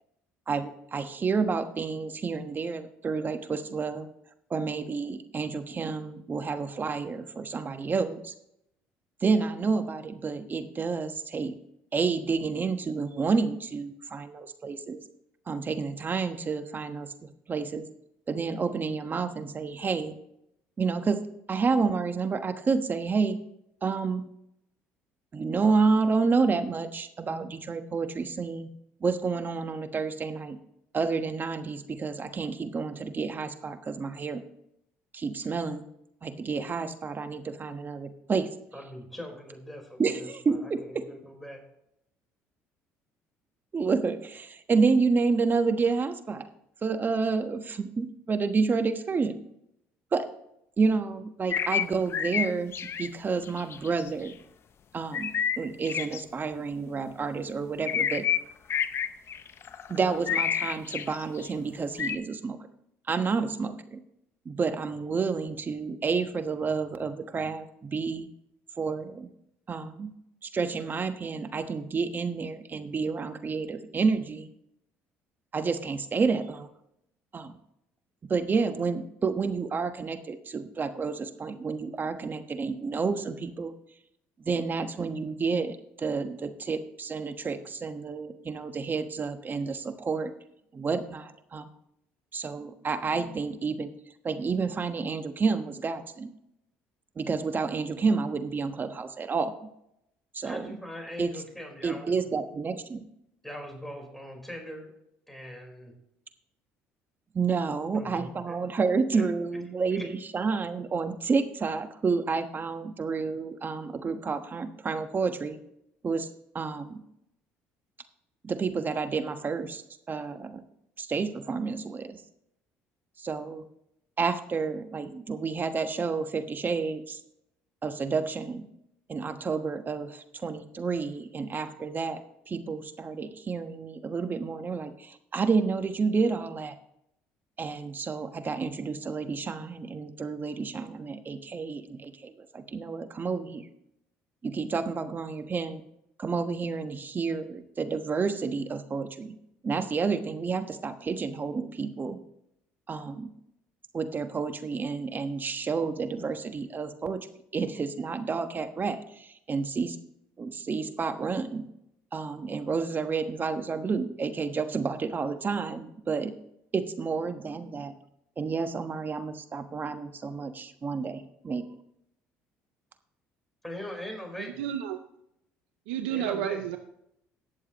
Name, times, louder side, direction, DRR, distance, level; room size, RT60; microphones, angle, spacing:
voice 1, 0.5-4.1 4.5-8.3 9.2-11.5 11.9-15.0 15.5-17.9 18.3-20.2 20.8-23.4 23.8-24.2 25.3-28.7 29.0-30.6 30.9-34.4 35.1-35.8 36.2-38.5 40.0-41.2 43.7-46.5 46.8-49.4 50.1-50.3 50.8-54.3 54.9-58.3 59.9-62.6 63.1-64.0 64.4-68.3 68.8-69.3 69.7-70.1 70.4-74.5 75.5-76.7 77.3-77.6 78.3-83.7 84.4-90.3 90.7-91.7 92.3-93.9 94.2-96.3 97.2-99.5 100.3-100.8 101.2-101.3 101.8-103.1 107.3-115.6 116.0-116.3 116.5-117.0 118.4-119.8 120.1-120.6 121.0-122.2 123.2-123.6 124.2-127.2 127.8-128.7 129.1-136.7 137.6-143.7 144.4-145.8 146.2-149.3 149.6-152.2 152.9-153.3 153.9-157.2 157.5-160.0 160.4-161.6 162.1-166.3 166.7-167.9 168.4-171.6, right 4 dB, 35° right, 8 dB, 1.3 m, -30 dB
voice 2, 38.7-41.6 100.4-102.2 103.4-104.9 105.3-105.9 107.9-108.5 109.1-109.2 109.9-110.0 173.6-174.6 176.1-176.7, equal, 5° left, 1 dB, 4.5 m, -41 dB
sound 1, 51.5-53.1 53.4-54.3 55.1-56.2 57.9-58.4 58.7-61.5 62.0-62.2, left 8 dB, 45° left, 0.8 m, -29 dB
voice 3, 174.4-175.0 175.9-176.8, right 11 dB, 90° right, 8 dB, 0.6 m, -31 dB
19.5 x 7.2 x 3.0 m, 0.79 s
supercardioid pair, 75°, 6 cm